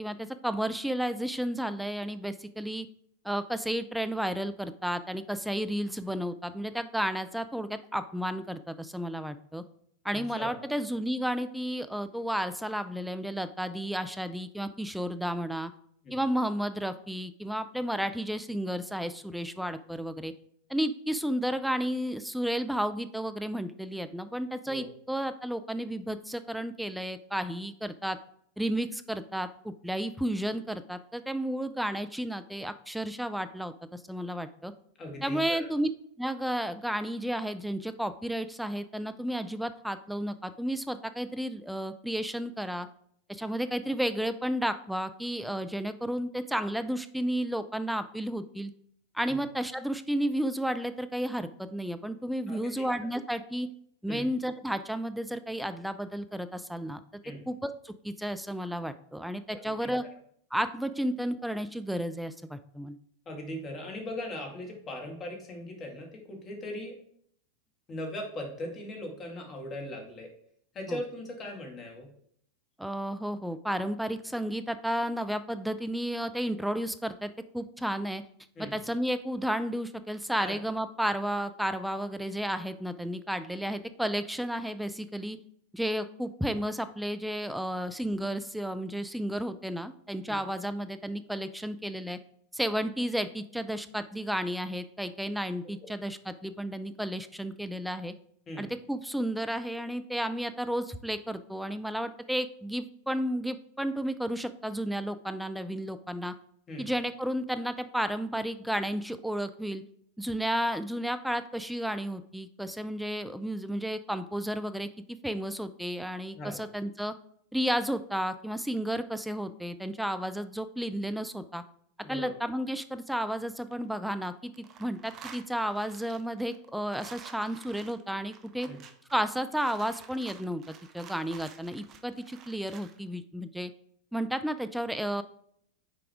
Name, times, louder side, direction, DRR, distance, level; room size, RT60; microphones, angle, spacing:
voice 1, 0.0-2.9 3.2-9.6 10.0-15.7 16.1-20.3 20.7-28.2 28.6-34.7 35.2-35.9 36.2-42.9 43.3-48.7 49.1-53.7 54.0-60.0 60.5-63.0 70.9-71.0 72.8-78.2 78.6-85.4 85.7-92.2 92.5-98.1 98.6-106.3 106.8-109.8 110.2-114.9 115.2-117.1 117.5-121.6 122.1-128.7 129.1-133.7 134.1-135.2, equal, ahead, 11 dB, 0.4 m, -32 dB
voice 2, 10.1-10.5 16.0-16.2 24.6-24.9 35.0-35.7 49.3-49.4 52.5-52.8 54.1-54.2 57.2-57.4 59.5-59.9 63.3-67.0 67.9-70.3 70.7-72.1 78.6-78.8 80.4-80.5 90.3-90.4 95.6-95.7 98.5-98.7 106.7-106.9 116.3-116.6 122.0-122.3 128.6-128.8, left 1 dB, 30° left, 1 dB, 1.9 m, -39 dB
sound 1, 123.5-124.3 124.5-133.0, right 7 dB, 40° right, 0.7 m, -50 dB
6.0 x 4.7 x 3.5 m, 0.66 s
hypercardioid pair, 95°, 0 cm